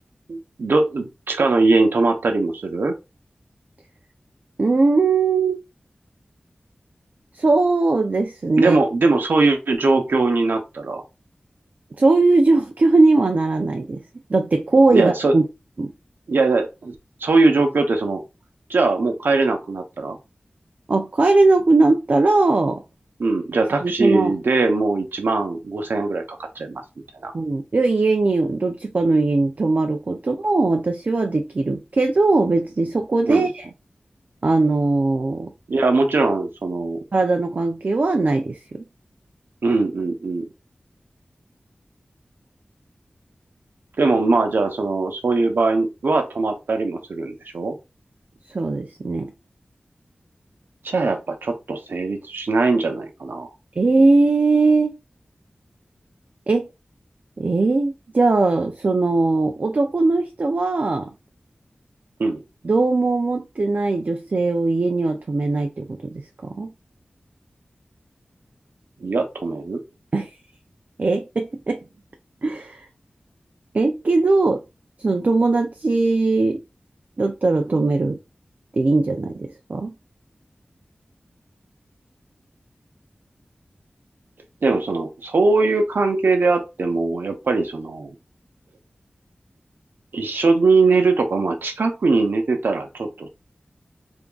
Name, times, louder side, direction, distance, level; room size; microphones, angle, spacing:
voice 1, 0.3-3.0 8.5-11.0 14.9-15.3 16.3-16.9 17.2-18.2 18.7-20.2 23.2-26.8 27.2-27.3 33.2-33.5 35.7-37.0 39.6-40.5 44.0-47.8 50.8-53.5 62.2-62.4 69.0-69.8 84.6-88.1 90.1-93.3, right 3 dB, 80° right, 0.7 m, -21 dB
voice 2, 4.6-5.6 7.3-8.8 12.0-14.0 14.3-15.4 15.8-15.9 20.9-22.8 23.8-24.4 27.3-33.7 34.4-35.5 37.1-38.6 48.5-49.3 53.8-55.0 56.5-56.7 57.4-61.1 62.6-66.7 70.1-70.3 71.0-71.8 72.4-72.8 73.7-74.6 75.0-76.6 77.2-78.2 78.7-79.9, right 3 dB, 50° right, 0.4 m, -19 dB
3.8 x 3.5 x 2.3 m
wide cardioid pair, 85°, 3 cm